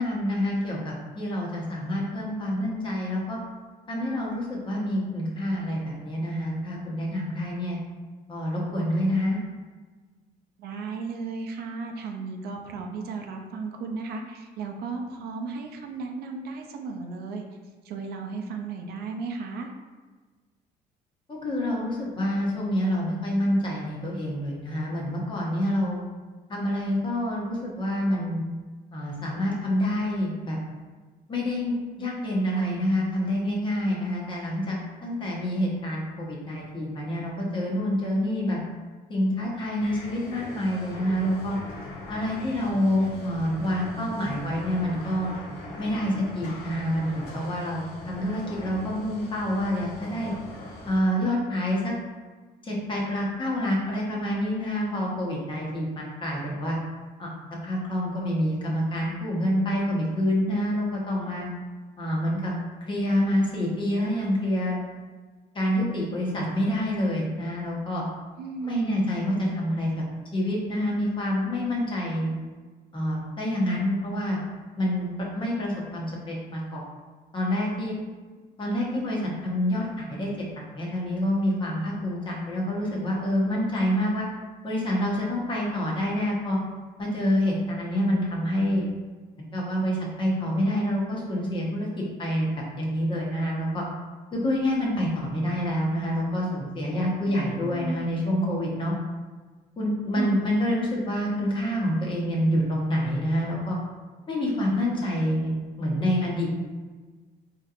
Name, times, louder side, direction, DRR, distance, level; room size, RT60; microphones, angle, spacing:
voice 1, 0.0-3.4 3.9-7.8 8.3-9.4 21.3-26.0 26.5-28.4 28.9-30.6 31.3-38.6 39.1-41.6 42.1-45.3 45.8-50.3 50.8-51.9 52.6-56.8 57.2-57.3 57.6-61.5 62.0-62.5 62.9-64.8 65.5-68.0 68.6-69.9 70.3-72.3 72.9-74.4 74.8-76.8 77.3-77.9 78.6-84.3 84.6-86.6 87.0-88.8 89.4-91.9 92.2-92.5 92.8-93.8 94.3-98.9 99.8-103.8 104.3-106.5, equal, 30° left, -3 dB, 1.0 m, -27 dB
voice 2, 10.6-17.5 17.8-19.7 68.4-69.1 78.6-79.1 97.3-98.0 100.2-100.5, right 4 dB, 70° right, 3 dB, 0.5 m, -35 dB
sound 1, 39.8-51.0, left 2 dB, 70° left, 0.9 m, -41 dB
4.3 x 2.9 x 2.5 m, 1.4 s
cardioid pair, 110°, 17 cm